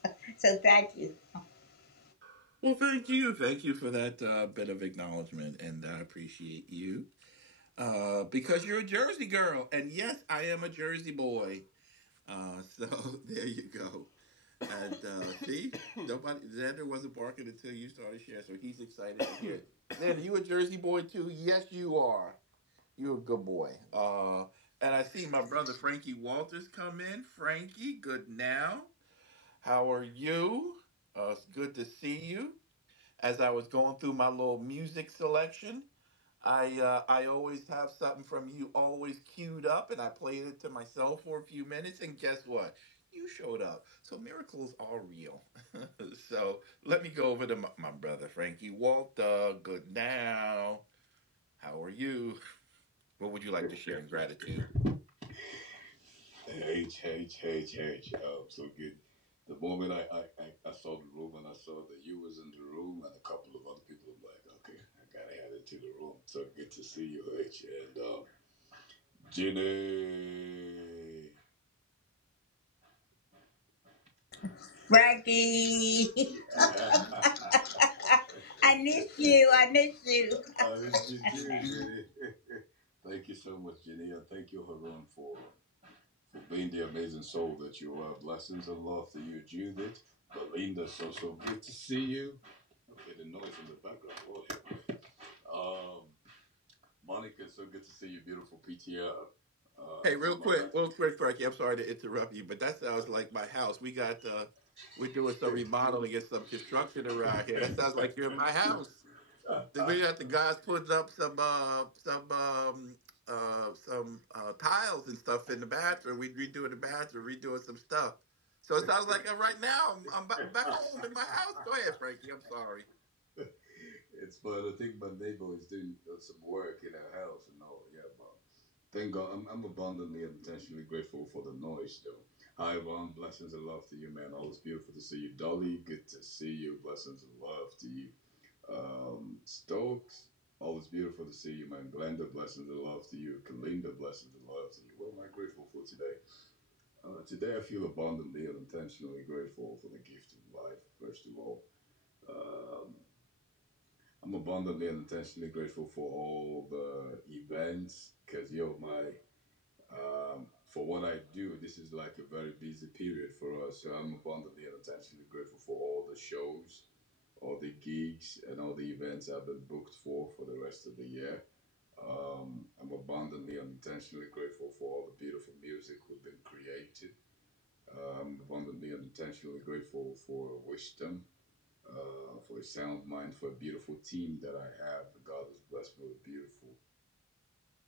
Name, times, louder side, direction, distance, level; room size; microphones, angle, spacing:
voice 1, 0.2-1.1 74.4-74.5 74.9-77.0 77.5-78.2 78.6-80.6 80.9-81.9, left 4 dB, 50° left, 1.3 m, -26 dB
voice 2, 2.2-7.0 7.4-11.6 12.3-14.0 14.7-15.7 16.1-19.6 20.0-22.4 23.0-24.5 24.8-28.9 29.3-30.8 31.1-32.6 33.2-35.8 36.4-43.8 44.0-45.4 45.7-50.8 51.6-52.5 53.2-53.6 53.9-54.6 100.0-104.5 105.0-108.8 109.7-113.0 113.3-118.1 118.6-122.8, right 2 dB, 55° right, 0.9 m, -34 dB
Cough, 14.6-16.2 19.2-19.7 19.9-20.3, left 1 dB, 15° left, 0.8 m, -41 dB
voice 3, 53.6-54.9 55.2-59.0 59.5-68.4 68.6-71.4 72.8-72.9 73.3-73.5 73.8-74.0 74.4-74.9 75.7-77.8 78.3-79.3 80.5-82.6 83.0-85.5 85.8-86.0 86.3-90.0 90.3-92.6 92.9-96.5 97.0-99.3 99.7-100.7 103.0-103.1 104.2-104.4 104.8-105.7 106.4-106.8 107.1-110.0 115.5-115.6 118.8-119.2 120.4-120.8 121.2-122.0 122.4-122.5 123.4-128.6 128.9-138.1 138.6-140.3 140.6-146.5 147.0-151.6 152.2-153.0 154.2-159.2 159.9-166.9 167.4-171.4 172.0-177.1 177.9-181.2 181.8-186.7, right 1 dB, 30° right, 1.8 m, -42 dB
7.5 x 3.0 x 4.2 m
head